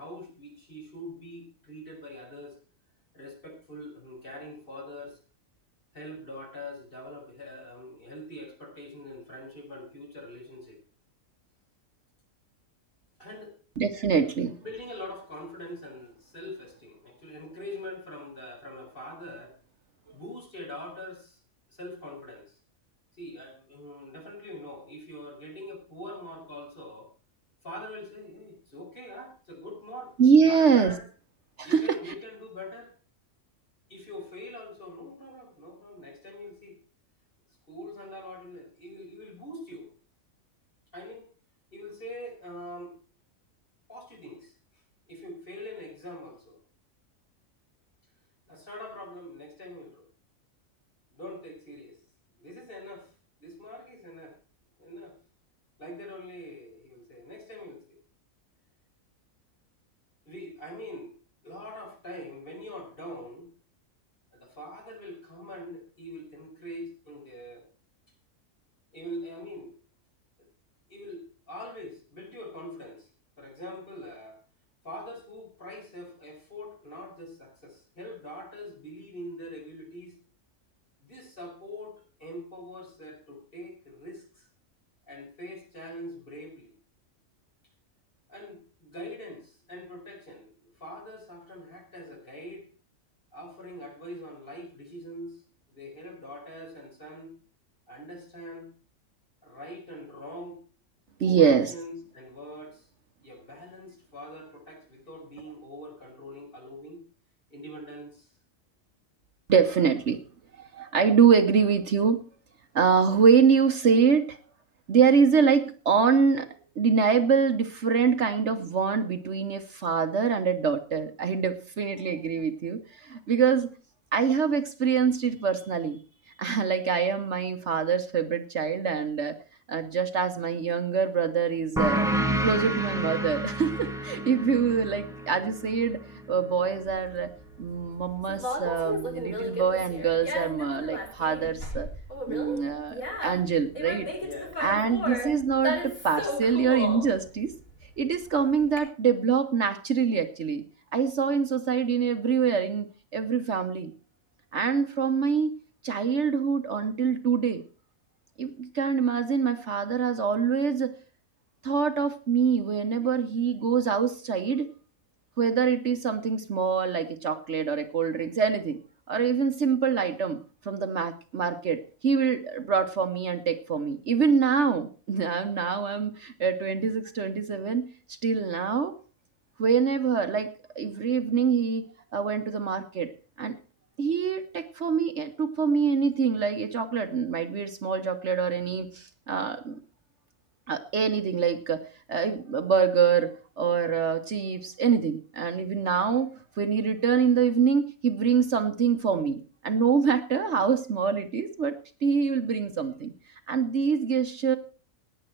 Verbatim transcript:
how sh- she should be treated by others, respectful, um, caring fathers, help daughters develop uh, um, healthy expectations in friendship and future relationship, and Definitely. building a lot of confidence and self-esteem. Actually, encouragement from the from a father boost a daughter's self-confidence. See, uh, mm, definitely, you know, if you are getting a poor mark also, father will say, hey, it's okay, yeah, it's a good mark, not Yes. bad, you can you can do better. If you fail also, no problem, no problem, next time you'll see schools and all what will he will, he will boost you. I mean, he will say um, positive things. If you fail in exam also, that's not a problem. Next time you'll do. Don't take serious. This is enough. This mark is enough. Enough. Like that only he will say. Next time you'll see. We, I mean, lot of time when you are down, the father will come and he will encourage in the. He will. I mean, he will always build your confidence. For example, uh, fathers who prize eff- effort, not just success, help daughters believe in their abilities. This support empowers her to take risks and face challenge bravely. And guidance and protection. Fathers often act as a guide, offering advice on life decisions. They help daughters and sons understand right and wrong through Yes. actions and words. A balanced father protects without being over controlling, allowing independence. Definitely. I do agree with you. Uh, when you say it, there is a like undeniable different kind of bond between a father and a daughter. I definitely agree with you because I have experienced it personally. Like I am my father's favorite child, and uh, uh, just as my younger brother is uh, closer to my mother. If you like, as you said, uh, boys are mama's um, little boy and girls are ma- like father's uh, mm, uh, angel, right? Yeah. And this is not partially or injustice, it is coming that develop naturally. Actually, I saw in society, in everywhere, in every family, and from my childhood until today, you can imagine, my father has always thought of me whenever he goes outside, whether it is something small like a chocolate or a cold drinks, anything, or even simple item from the mac- market, he will brought for me and take for me. Even now, now, now I'm uh, twenty-six, twenty-seven, still now, whenever, like every evening, he uh, went to the market and he take for me eh, took for me anything like a chocolate, might be a small chocolate or any uh, uh, anything like uh, a burger or uh, chips, anything. And even now, when he return in the evening, he brings something for me. And no matter how small it is, but he will bring something. And these gestures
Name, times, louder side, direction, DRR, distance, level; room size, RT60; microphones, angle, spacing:
voice 1, 0.0-2.6 3.1-5.2 5.9-10.8 13.2-13.5 14.5-19.5 20.1-21.4 21.7-22.6 23.2-27.1 27.6-30.1 30.4-31.1 31.6-32.9 33.9-36.8 37.7-39.9 40.9-41.3 41.7-43.0 43.9-44.5 45.1-46.6 48.5-50.1 51.1-52.0 52.4-53.1 53.4-54.3 54.8-55.2 55.8-58.0 60.3-61.2 61.4-63.5 64.3-67.7 68.9-69.8 70.9-73.1 73.4-74.4 74.8-80.2 81.1-84.5 85.1-86.7 88.3-92.6 93.3-95.4 95.7-97.3 97.9-98.7 99.4-100.6 101.2-102.9 103.2-107.0 107.5-108.3 144.2-144.6, left 1 dB, 40° left, 0 dB, 5.7 m, -43 dB
voice 2, 13.8-14.6 30.2-30.9 31.6-31.8 101.2-101.7 109.5-110.2 110.6-112.2 112.7-114.4 114.9-116.5 116.8-123.7 124.1-126.0 126.4-129.4 129.7-132.1 132.4-137.3 137.6-141.9 142.3-144.1 144.6-147.5 148.0-150.6 150.9-153.9 154.5-155.5 155.8-157.6 158.4-160.9 161.6-164.7 165.4-168.8 169.1-170.4 170.6-178.9 179.6-181.8 182.1-183.1 183.4-183.5 184.0-189.8 190.7-191.8 192.1-203.1 203.5-204.6, right 6 dB, 60° right, 9 dB, 1.2 m, -25 dB
sound 1, 131.8-136.9, right 1 dB, 5° right, 0.9 m, -30 dB
Conversation, 136.9-148.8, equal, 85° left, 4.2 m, -34 dB
17.0 x 9.9 x 4.4 m, 0.37 s
omnidirectional pair, 1.4 m